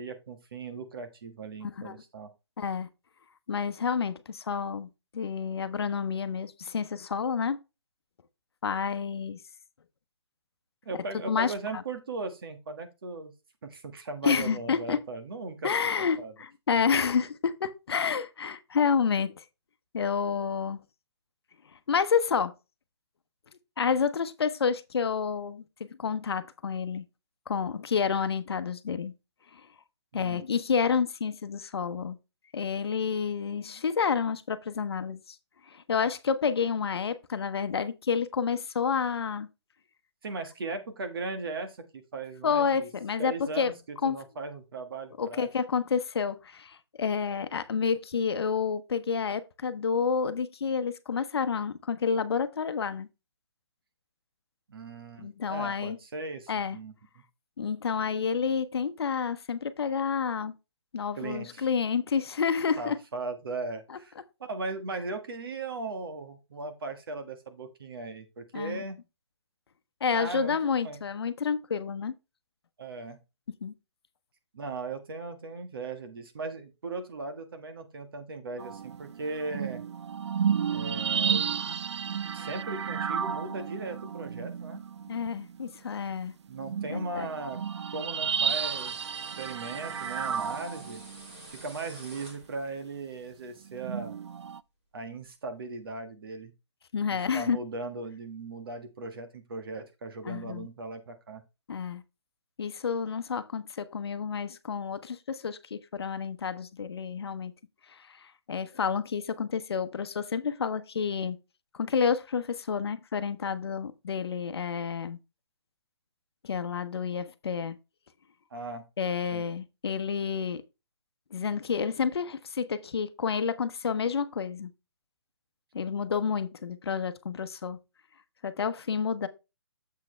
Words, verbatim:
Ia com fim lucrativo ali em Aham. florestal. É, mas realmente o pessoal de agronomia mesmo, de ciência solo, né, faz Eu é pe tudo eu mais tava já por prático. tu, assim, quando é que tu trabalhou no laboratório? Nunca tinha pensado. É. Realmente, eu mas é só, as outras pessoas que eu tive contato com ele, com que eram orientados dele, eh, Hum. e que eram de ciência do solo, eles fizeram as próprias análises. Eu acho que eu peguei uma época, na verdade, que ele começou a Sim, mas que época grande é essa que faz mais Foi, de foi, mas é seis anos porque que tu conf não faz um trabalho o que que prático? aconteceu, eh, a meio que eu peguei a época do de que eles começaram a com aquele laboratório lá, né. Hum, Então é, aí pode ser isso. é, Uhum. então aí ele tenta sempre pegar novos Cliente. clientes. Safado, é. Ah, mas mas eu queria um uma parcela dessa boquinha aí, É. porque É, cara, ajuda muito, é muito tranquilo, né. É. Uhum. Não, eu tenho eu tenho inveja disso, mas por outro lado eu também não tenho tanta inveja assim, porque, eh, sempre contigo muda direto o projeto, né. É, isso é Não tem verdade. uma como não faz experimento, né, análise, fica mais livre pra ele exercer a a instabilidade dele, de É. ficar mudando de mudar de projeto em projeto, ficar jogando o Aham. aluno pra lá e pra cá. É. Isso não só aconteceu comigo, mas com outras pessoas que foram orientados dele, realmente, eh, falam que isso aconteceu. O professor sempre fala que com aquele outro professor, né, que foi orientado dele, eh que é lá do IFPE. Ah, sim. Eh, ele dizendo que ele sempre cita que com ele aconteceu a mesma coisa. Ele mudou muito de projeto com o professor, foi até o fim muda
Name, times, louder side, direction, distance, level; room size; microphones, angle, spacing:
voice 1, 0.0-2.3 10.8-13.3 13.6-15.7 16.2-16.3 30.1-30.4 40.2-42.9 43.2-45.5 54.7-56.9 61.2-61.7 62.8-64.1 64.5-69.0 70.1-70.5 70.8-71.0 72.8-73.2 74.5-79.8 80.7-81.4 82.3-84.8 86.5-87.6 87.9-89.1 89.4-91.0 91.5-94.2 94.9-96.5 97.1-101.4 118.5-118.8 119.3-119.4, right 3 dB, 55° right, 1.6 m, -38 dB
voice 2, 1.6-2.0 2.6-2.9 3.5-4.9 5.1-7.6 8.6-9.4 11.3-11.8 14.2-15.0 15.6-19.4 19.9-20.8 21.9-22.5 23.8-27.0 27.5-29.1 29.5-29.6 30.1-32.2 32.5-35.4 35.7-39.5 42.4-43.7 44.0-44.2 45.2-53.1 55.2-56.0 56.5-56.8 57.6-60.5 60.9-63.0 63.9-64.0 68.5-68.8 70.0-72.1 73.6-73.7 85.1-86.3 86.9-87.3 96.9-97.6 100.2-100.7 101.7-102.0 102.6-107.5 107.9-111.4 111.7-115.2 116.4-117.8 119.0-120.6 121.3-124.7 125.7-127.8 128.4-129.3, left 6 dB, 65° left, 0.9 m, -29 dB
sound 1, 78.6-85.7 86.1-86.2 86.5-91.4 93.7-94.6, right 7 dB, 80° right, 0.4 m, -32 dB
sound 2, 88.5-92.8, right 1 dB, 20° right, 1.9 m, -49 dB
7.4 x 6.5 x 3.2 m
hypercardioid pair, 170°, 14 cm